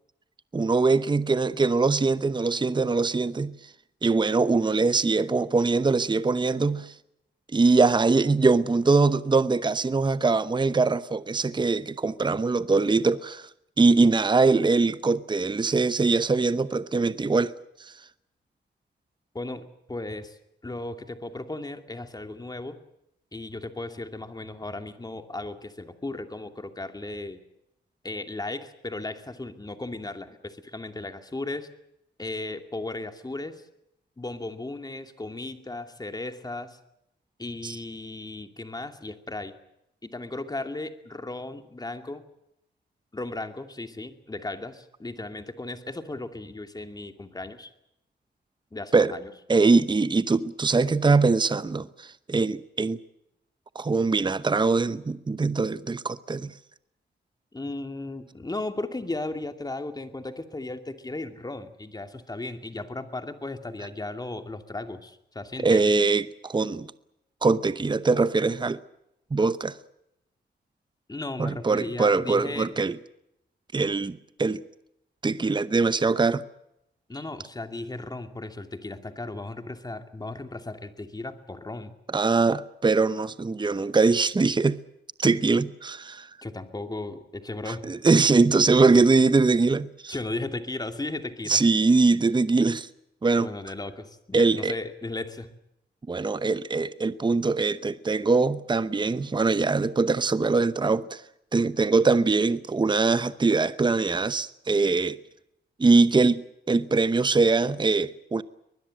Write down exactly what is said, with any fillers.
Uno ve que, que, que no lo siente, no lo siente, no lo siente. Y bueno, uno le sigue po- poniendo, le sigue poniendo. Y ajá, y- llegó un punto do- donde casi nos acabamos el garrafón ese que, que compramos los dos litros. Y, y nada, el, el cóctel se seguía sabiendo prácticamente igual. Bueno, pues lo que te puedo proponer es hacer algo nuevo y yo te puedo decirte más o menos ahora mismo algo que se me ocurre, como colocarle eh, likes, pero likes azul, no combinarla, específicamente las azures, eh, Power azures, bombombunes, gomitas, cerezas y ¿qué más? Y spray. Y también colocarle ron blanco, ron blanco, sí, sí, de Caldas, literalmente con eso. Eso fue lo que yo hice en mi cumpleaños de hace dos Pero, años. ey, y, y tú, tú sabes que estaba pensando en, en combinar trago den- dentro del, del cóctel. Mm, no, porque ya habría trago. Ten en cuenta que estaría el tequila y el ron, y ya eso está bien. Y ya por aparte, pues estaría ya lo- los tragos. O sea, ¿sí entiendes? Eh, con, con tequila te refieres al vodka. No, me Por, por- refería, por- por- porque dije, el, el, el tequila es demasiado caro. no, no, o sea, dije ron, por eso el tequila está caro. Vamos a reemplazar, vamos a reemplazar el tequila por ron. Ah, pero no, sé, yo nunca dije, dije tequila. Yo tampoco eché broma. Entonces, ¿por qué tú dijiste tequila? Yo no dije tequila, sí dije tequila. Sí, dijiste tequila. Bueno, Bueno, de locos. Dis- el, no sé, eh, dislexia. bueno, el, el, el punto, eh, te- tengo también, bueno, ya después de resolver lo del trabajo, te- tengo también unas actividades planeadas, eh, y que el, el premio sea, eh,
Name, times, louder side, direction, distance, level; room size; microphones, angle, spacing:
voice 1, 0.5-3.5 4.0-6.9 7.5-13.5 13.8-17.5 37.6-37.8 48.9-49.1 49.5-53.0 53.7-56.5 65.6-66.9 67.4-68.8 69.3-69.8 71.4-73.0 73.7-74.6 75.2-76.4 82.1-84.8 85.2-86.3 87.7-90.1 91.5-92.9 93.2-93.5 94.3-94.7 96.1-101.2 101.5-105.2 105.8-108.4, right 3 dB, 25° right, 0.9 m, -22 dB
voice 2, 19.3-20.4 20.6-22.8 23.3-27.4 28.0-31.7 32.2-33.6 34.2-36.8 37.4-39.5 40.0-42.2 43.1-47.7 48.7-49.3 57.5-65.9 71.1-72.8 77.1-81.9 86.4-87.9 90.1-91.6 93.4-95.5, left 2 dB, 20° left, 2.6 m, -36 dB
24.0 x 20.5 x 7.7 m
cardioid pair, 90°, 19 cm